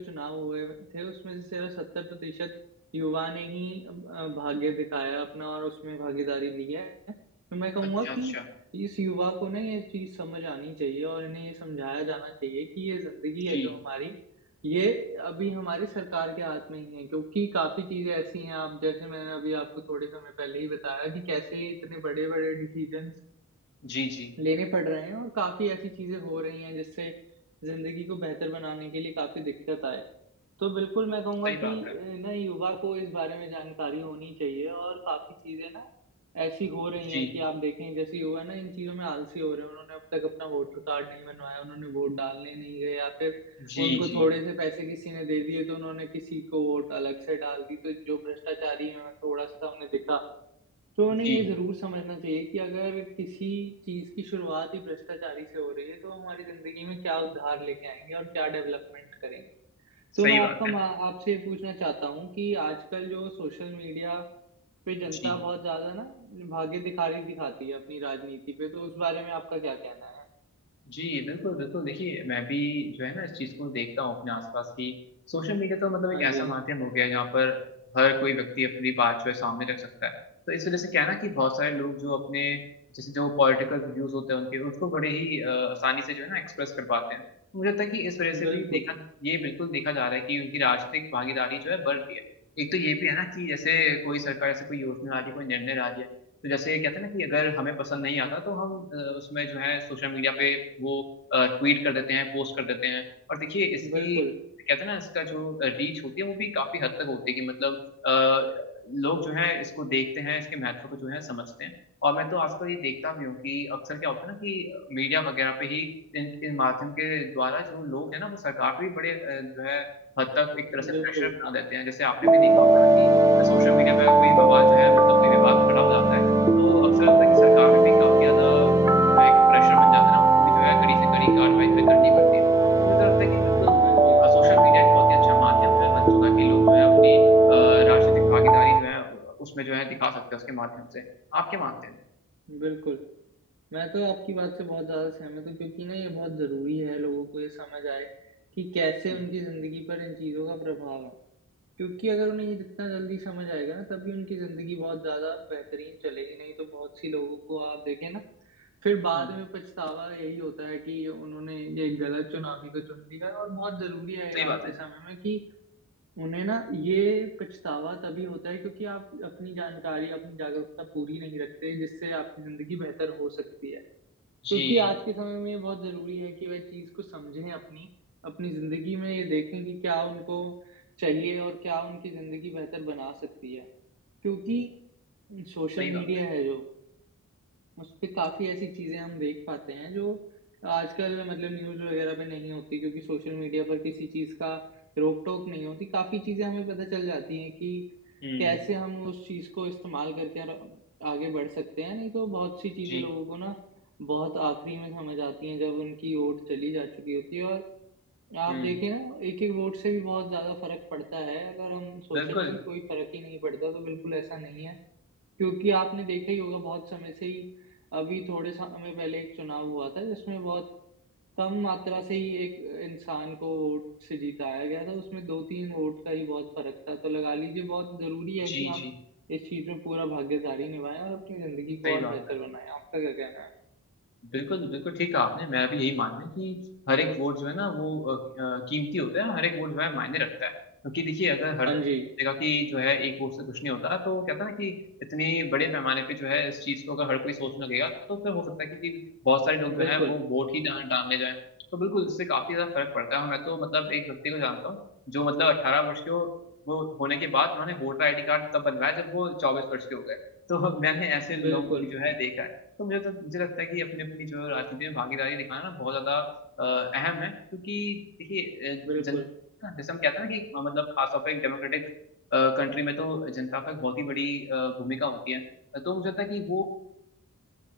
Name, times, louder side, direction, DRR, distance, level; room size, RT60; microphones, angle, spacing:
voice 1, 0.0-2.5 2.9-7.0 7.5-8.4 8.7-14.2 14.6-23.1 24.4-27.1 27.6-30.0 30.6-35.9 36.3-43.3 43.8-50.2 51.0-59.4 60.2-64.2 64.9-70.2 76.1-76.5 88.3-88.8 103.8-104.3 120.8-121.3 133.8-134.2 142.5-143.0 143.7-148.1 148.6-151.1 151.8-158.2 158.5-164.5 164.8-165.4 166.2-173.4 173.6-173.8 174.5-177.9 178.2-183.1 183.4-183.7 184.2-184.7 185.3-186.6 187.8-190.2 190.6-194.6 195.0-197.8 198.4-203.6 204.0-207.6 208.3-214.8 215.4-217.4 217.9-220.6 221.4-228.9 229.3-233.5 241.6-242.1 249.7-250.1 261.3-261.9 268.9-269.3, right 3 dB, 75° right, 4 dB, 1.0 m, -31 dB
voice 2, 8.0-8.4 13.5-13.7 23.8-24.3 31.4-31.7 37.1-37.3 43.7-44.2 51.2-51.4 60.2-60.7 65.2-65.3 70.9-75.0 75.3-77.6 77.9-80.1 80.5-82.6 82.9-87.2 87.5-89.0 89.2-92.2 92.6-96.1 96.4-103.0 103.3-104.2 104.7-107.8 108.0-110.8 111.0-111.7 112.0-115.9 116.1-119.9 120.2-123.1 123.4-126.3 126.6-128.8 129.1-132.4 132.8-133.8 134.2-137.2 137.5-141.0 141.3-142.0 164.3-164.8 174.4-174.8 185.8-186.0 198.2-198.5 202.9-203.0 208.5-208.7 212.1-212.6 228.5-228.9 231.8-232.2 234.3-236.6 236.9-240.5 240.8-241.7 242.2-244.8 245.1-249.0 249.2-251.4 251.7-254.8 255.1-256.3 256.7-260.2 260.5-262.5 262.8-266.3 266.6-268.0 268.3-269.2 269.6-271.8 272.3-275.4 275.8-276.6, left 4 dB, 50° left, 5 dB, 1.9 m, -28 dB
sound 1, 122.2-138.8, right 2 dB, 15° right, 0.6 m, -17 dB
19.0 x 14.0 x 3.4 m, 0.74 s
head